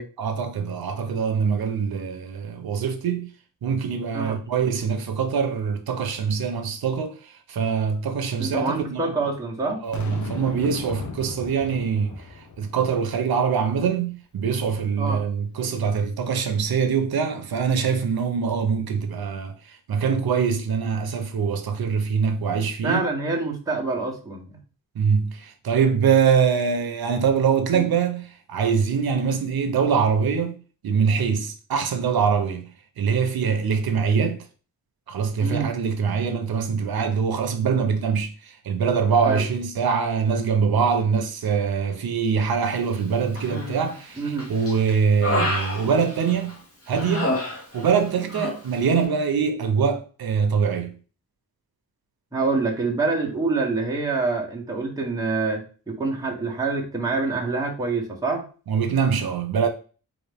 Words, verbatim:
اعتقد اه اعتقد اه ان مجال آه، وظيفتي ممكن يبقى اه. كويس هناك في قطر. الطاقه الشمسيه، انا مهندس طاقه، فالطاقه انت الشمسيه اعتقد مهندس إنهم- طاقة اصلا صح؟ اه فهم بيسعوا في القصه دي يعني. قطر والخليج العربي عامه بيسعوا في اه. القصه بتاعت الطاقه الشمسيه دي وبتاع. فانا شايف ان هم اه ممكن تبقى مكان كويس ان انا اسافر واستقر فيه هناك واعيش فيه. فعلا هي المستقبل اصلا يعني. مم. طيب آه، يعني طيب لو قلت لك بقى عايزين يعني مثلا ايه دولة عربية، من حيث احسن دولة عربية اللي هي فيها الاجتماعيات، خلاص اللي فيها الحاجات امم. الاجتماعية، ان انت مثلا تبقى قاعد اللي هو خلاص البلد ما بتنامش، البلد ايوه. اربعة وعشرين ساعة الناس جنب بعض، الناس آه، في حاجة حلوة في البلد كده بتاع. امم. و- وبلد تانية هادية، وبلد تالتة مليانة بقى ايه اجواء آه، طبيعية. هقول لك البلد الاولى اللي هي انت قلت ان يكون حال- الحاله الاجتماعيه بين اهلها كويسه صح؟ وما بتنامش اه بلد.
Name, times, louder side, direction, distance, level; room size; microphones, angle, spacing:
voice 1, 0.2-3.3 3.6-9.0 9.8-23.0 25.0-30.5 30.8-32.7 33.0-34.4 35.1-46.6 46.9-47.3 47.7-50.9 58.7-59.7, right 6 dB, 80° right, 0.6 m, -23 dB
voice 2, 8.4-9.8 15.0-15.2 22.8-24.5 27.7-27.8 35.4-35.7 39.2-39.4 44.2-44.5 52.3-58.5, right 3 dB, 10° right, 0.8 m, -26 dB
Boom, 9.9-13.2, left 5 dB, 55° left, 0.6 m, -37 dB
Human voice, 43.4-44.0 44.4-46.5 46.9-48.0 48.3-48.6, left 2 dB, 40° left, 1.1 m, -28 dB
4.0 x 2.5 x 3.3 m
wide cardioid pair, 150°, 36 cm